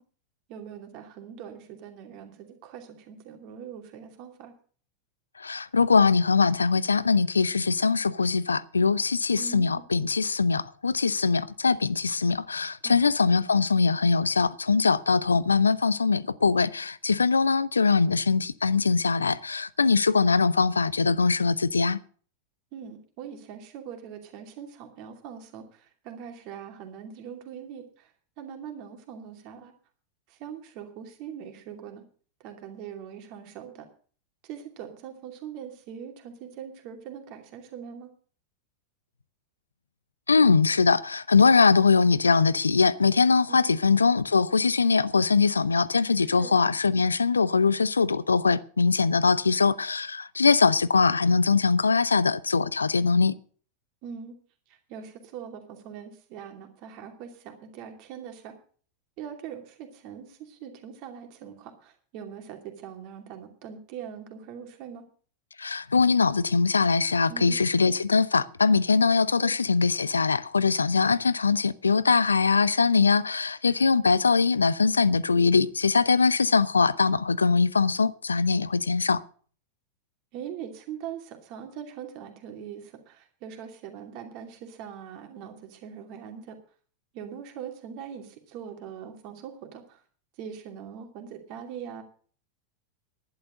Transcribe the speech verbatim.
有没有能在很短时间内让自己快速平静、容易入睡的方法？如果啊你很晚才回家，那你可以试试箱式呼吸法，比如吸气四秒，嗯，屏气四秒，呼气四秒，再屏气四秒。全身扫描放松也很有效，从脚到头慢慢放松每个部位，几分钟呢就让你的身体安静下来。那你试过哪种方法觉得更适合自己啊？嗯，我以前试过这个全身扫描放松，刚开始啊很难集中注意力，但慢慢能放松下来。箱式呼吸没试过呢，但感觉也容易上手的。这些短暂放松练习，长期坚持真的改善睡眠吗？嗯，是的，很多人啊都会有你这样的体验。每天呢花几分钟做呼吸训练或身体扫描，坚持几周后是，啊，睡眠深度和入睡速度都会明显得到提升。这些小习惯啊，还能增强高压下的自我调节能力。嗯，有时做了放松练习啊，脑子还是会想着第二天的事儿。遇到这种睡前思绪停不下来情况，有没有小技巧能让大脑断电，更快入睡吗？如果你脑子停不下来时啊，可以试嗯，试列清单法，把每天呢要做的事情给写下来，或者想象安全场景，比如大海呀、山林呀，也可以用白噪音来分散你的注意力。写下待办事项后啊，大脑会更容易放松，杂念也会减少。诶，列清单想象安全场景还挺有意思。有时候写完待办事项啊，脑子确实会安静。有没有适合全家一起做的放松活动，既是能缓解压力呀？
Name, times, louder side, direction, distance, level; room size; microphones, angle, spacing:
voice 1, 0.5-4.5 9.3-9.8 12.8-13.1 22.7-28.1 28.4-29.7 30.3-32.0 32.4-33.9 34.4-38.1 43.5-43.8 46.2-46.6 54.0-54.3 54.9-58.5 59.2-65.0 67.3-67.7 69.4-69.6 80.3-86.6 87.1-90.0 90.4-92.0, right 8 dB, 45° right, 2.6 m, -42 dB
voice 2, 5.4-22.0 40.3-53.3 65.6-79.2, left 4 dB, 75° left, 0.5 m, -22 dB
11.5 x 11.0 x 6.3 m
figure-of-eight pair, 90°, 0 cm